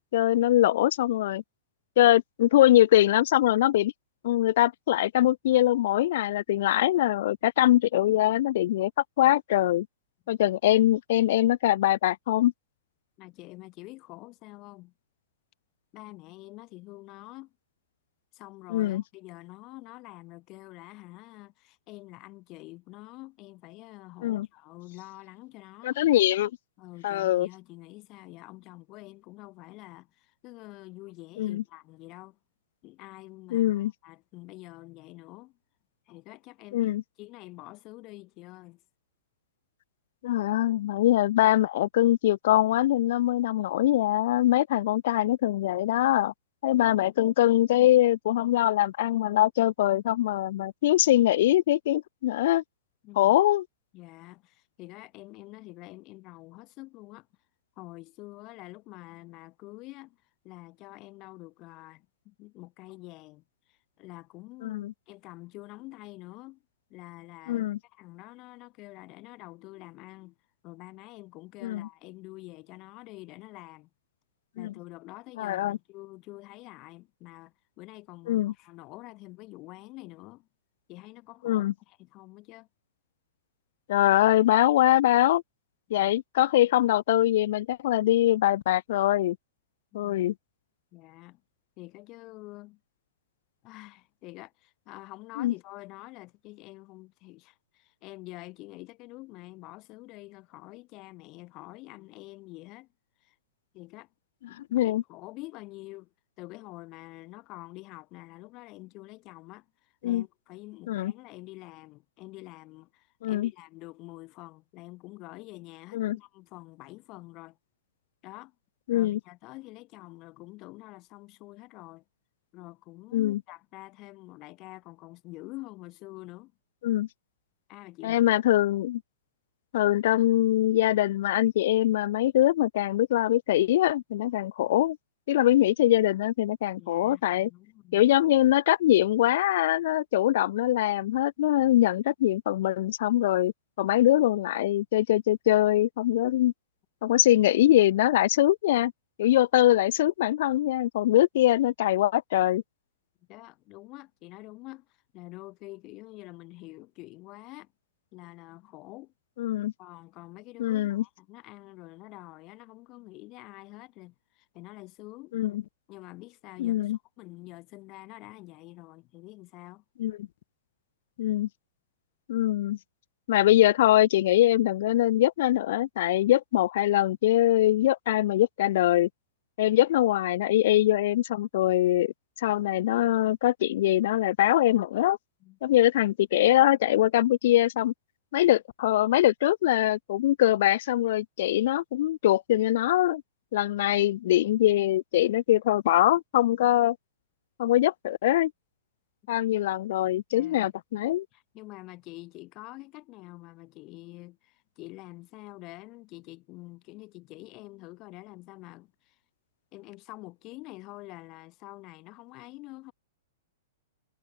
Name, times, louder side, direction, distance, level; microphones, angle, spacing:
voice 1, 0.0-1.4 2.0-3.9 4.2-8.9 9.2-9.9 10.3-12.5 18.7-19.0 24.2-24.5 25.8-26.5 27.0-27.5 31.4-31.6 33.5-33.9 36.7-37.0 40.2-46.3 46.6-52.6 53.2-53.6 64.6-64.9 67.5-67.8 71.6-71.9 74.6-74.7 75.4-75.8 78.3-78.5 81.4-81.7 83.9-85.4 85.9-89.4 89.9-90.3 95.4-95.5 104.6-105.0 110.0-110.2 110.9-111.1 113.2-113.5 115.9-116.2 118.9-119.2 123.1-123.4 126.8-127.1 128.0-129.0 129.7-135.0 135.3-137.5 137.9-143.5 143.8-146.5 147.0-148.9 149.2-152.6 159.4-159.7 160.6-161.0 165.3-165.6 166.6-167.0 170.0-170.3 171.2-171.5 172.3-172.8 173.3-179.1 179.6-182.1 182.4-185.2 185.6-187.9 188.3-193.2 193.5-197.0 197.6-198.5 199.3-201.2, left 14 dB, 45° left, 0.9 m, -23 dB
voice 2, 13.2-14.9 15.9-17.5 18.3-26.0 26.8-32.4 32.8-35.6 36.1-38.8 53.0-53.4 53.9-57.3 57.8-60.2 60.4-66.6 66.9-70.4 70.6-73.9 74.6-80.5 80.9-82.7 89.9-90.3 90.9-91.4 91.8-92.8 93.6-102.9 103.2-103.4 103.7-104.1 104.5-117.6 118.2-118.6 118.9-122.0 122.5-126.5 127.7-128.2 136.8-138.0 153.3-157.7 158.1-159.1 159.8-165.4 165.9-169.8 185.4-185.6 200.3-200.7 201.3-209.2 209.7-212.9, left 21 dB, 25° left, 5.3 m, -47 dB
hypercardioid pair, 175°, 0 cm